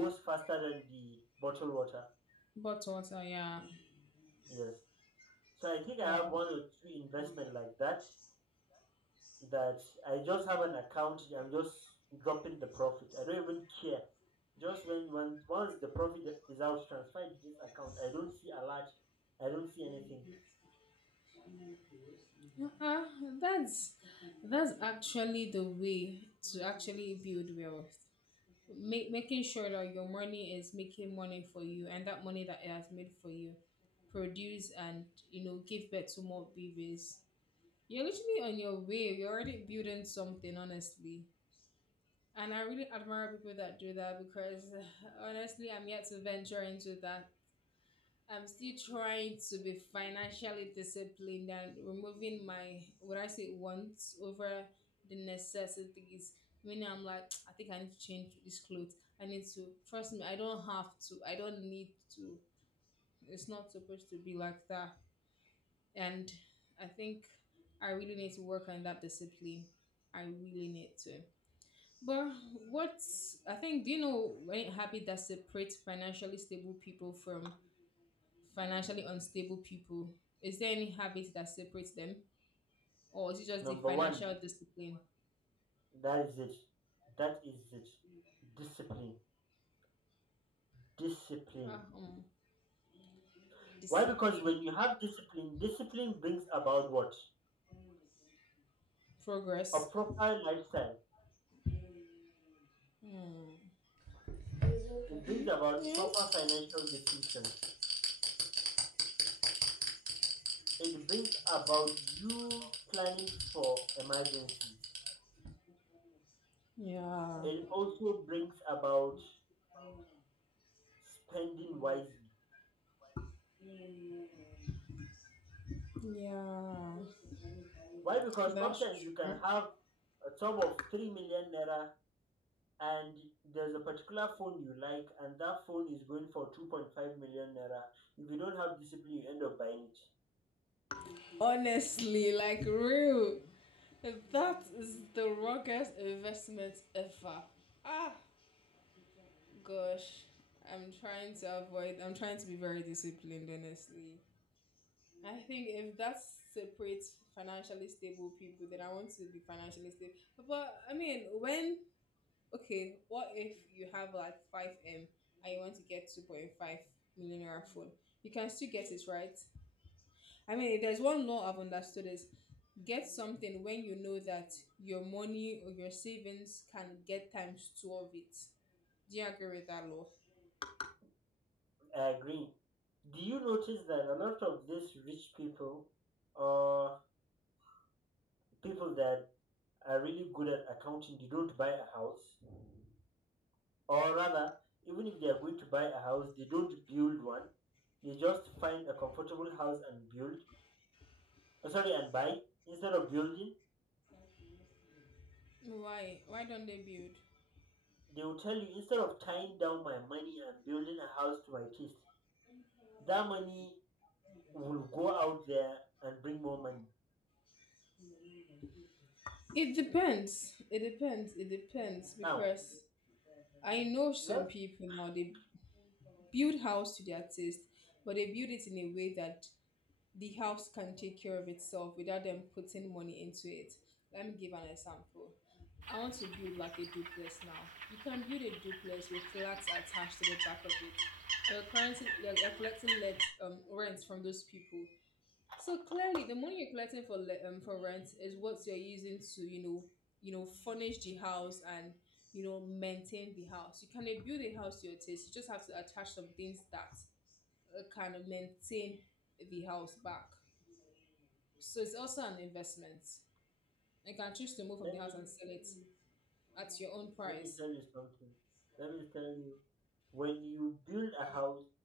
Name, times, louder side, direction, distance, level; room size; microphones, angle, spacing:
voice 1, 0.0-2.0 4.5-4.7 5.6-8.1 9.4-14.0 14.6-18.8 19.4-20.2 83.6-84.2 85.9-86.5 87.2-87.9 88.6-89.1 91.0-91.8 93.5-97.3 99.9-100.9 105.1-107.5 110.8-114.7 117.4-119.3 121.3-122.3 128.0-129.6 130.2-131.9 132.8-140.0 181.9-182.5 183.0-185.8 186.3-187.0 187.7-187.8 188.6-189.2 189.8-192.1 192.4-192.8 193.9-194.5 194.9-197.5 198.0-200.4 201.6-202.4 202.7-203.5 208.1-211.9 213.0-213.7 214.5-216.8 222.2-222.4 224.2-224.4 224.9-225.0 245.5-245.6 264.8-265.1 267.2-268.3 268.8-269.6 270.1-271.6, right 1 dB, 35° right, 3.0 m, -39 dB
voice 2, 2.3-4.6 5.2-5.5 6.0-6.4 7.2-7.4 8.7-8.8 9.2-9.4 10.4-10.7 14.7-14.9 17.5-18.1 19.9-20.5 20.8-20.9 21.3-28.0 28.6-33.6 34.1-37.2 37.9-41.2 42.3-47.2 48.3-54.7 55.0-56.3 56.6-57.2 57.6-58.9 59.2-62.4 63.2-64.9 65.9-66.5 66.8-67.4 67.8-69.7 70.1-71.2 71.7-77.7 78.4-80.1 80.4-82.2 83.1-84.5 84.8-85.0 88.0-88.3 88.7-88.8 91.6-92.2 92.9-93.9 94.3-94.5 95.5-95.6 97.7-98.5 99.2-99.8 101.5-102.6 103.0-103.7 104.2-104.6 105.0-105.5 105.8-106.1 109.4-110.3 110.6-110.7 112.6-112.7 115.0-115.1 115.4-116.2 116.8-117.7 119.1-119.2 119.7-120.2 120.9-121.2 121.7-122.0 122.5-122.6 123.0-123.3 123.6-128.1 128.5-129.4 130.5-130.7 140.9-154.2 155.1-161.8 162.5-165.1 165.4-166.8 167.2-167.9 168.2-169.3 170.2-172.4 172.8-178.5 179.1-180.1 180.6-180.9 200.5-200.6 200.9-201.7 204.1-207.3 210.6-210.7 212.5-213.1 214.2-214.9 217.5-217.7 218.0-222.8 223.3-225.4 225.7-229.4 230.1-233.7 234.1-240.9 241.5-245.0 245.6-249.9 250.2-251.9 252.3-257.0 257.7-259.1 259.4-260.2 260.8-260.9 261.6-263.2 264.0-265.9 266.5-267.6 271.2-271.4, left 4 dB, 35° left, 1.1 m, -43 dB
sound 1, 104.1-105.4 105.8-115.1 115.4-115.5, right 2 dB, 70° right, 3.5 m, -36 dB
sound 2, 235.8-243.3, right 4 dB, 55° right, 1.2 m, -41 dB
10.0 x 9.3 x 2.6 m
wide cardioid pair, 175°, 16 cm